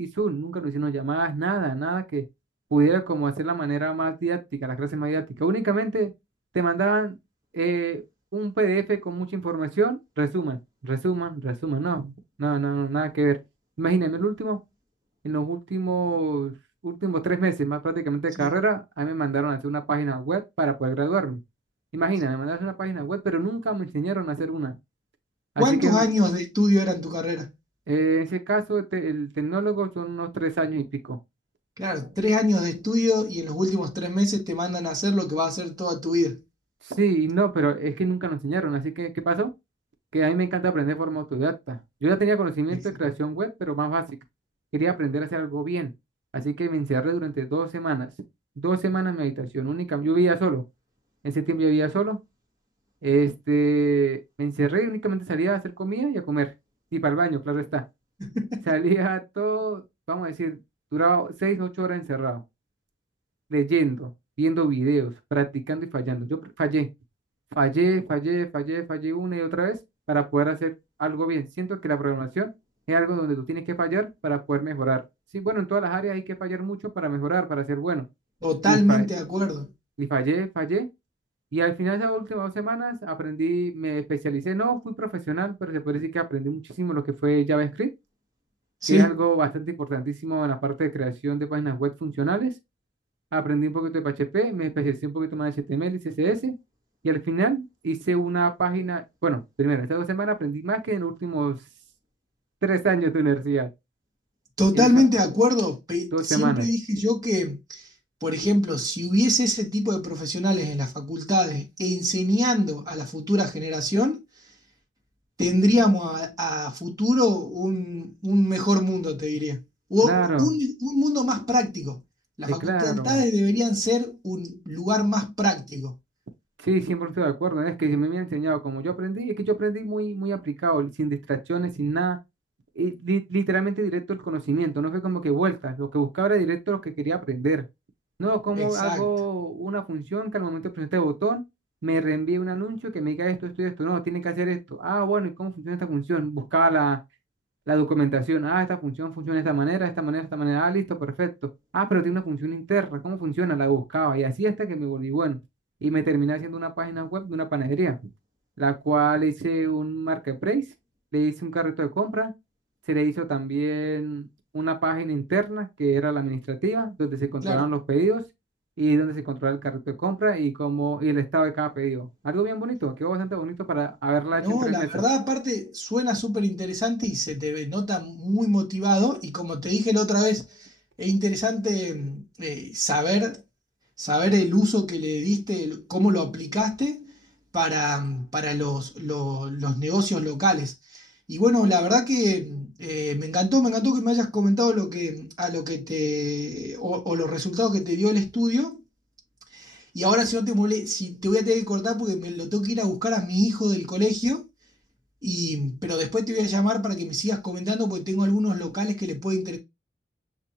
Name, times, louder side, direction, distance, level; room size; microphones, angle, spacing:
voice 1, 0.0-2.2 2.7-6.1 6.5-7.2 7.5-8.0 8.3-10.6 10.8-12.1 12.4-13.4 13.8-14.6 15.2-16.5 16.8-21.4 21.9-24.8 25.6-26.1 27.9-31.2 36.9-39.5 40.1-44.2 44.7-45.9 46.3-48.1 48.6-50.6 51.2-52.2 53.0-56.5 56.9-57.8 58.7-59.8 60.1-60.6 60.9-62.4 63.5-64.1 64.4-66.9 67.6-69.8 70.1-70.7 71.0-72.5 72.9-75.0 75.3-78.0 78.7-79.1 80.0-80.9 81.5-87.9 88.9-92.5 93.3-96.5 97.0-101.6 102.6-103.7 104.7-104.9 106.1-106.7 120.0-120.5 122.5-123.2 126.6-132.2 132.8-137.6 138.2-141.4 141.8-147.0 147.7-151.3 151.7-155.4 155.8-158.0 158.6-160.6 161.1-162.3 162.9-164.3 164.5-168.2 168.8-175.0, right 4 dB, 85° right, 0.5 m, -25 dB
voice 2, 25.6-27.5 31.8-36.4 58.2-58.6 78.4-79.7 88.8-89.1 104.6-107.9 108.2-114.2 115.4-119.6 119.9-122.0 122.4-125.9 138.5-139.0 167.4-167.7 174.3-180.7 181.0-183.4 184.0-187.1 187.5-198.8 199.5-204.4 205.2-209.6, left 1 dB, 20° right, 1.1 m, -24 dB
6.7 x 2.5 x 2.7 m
head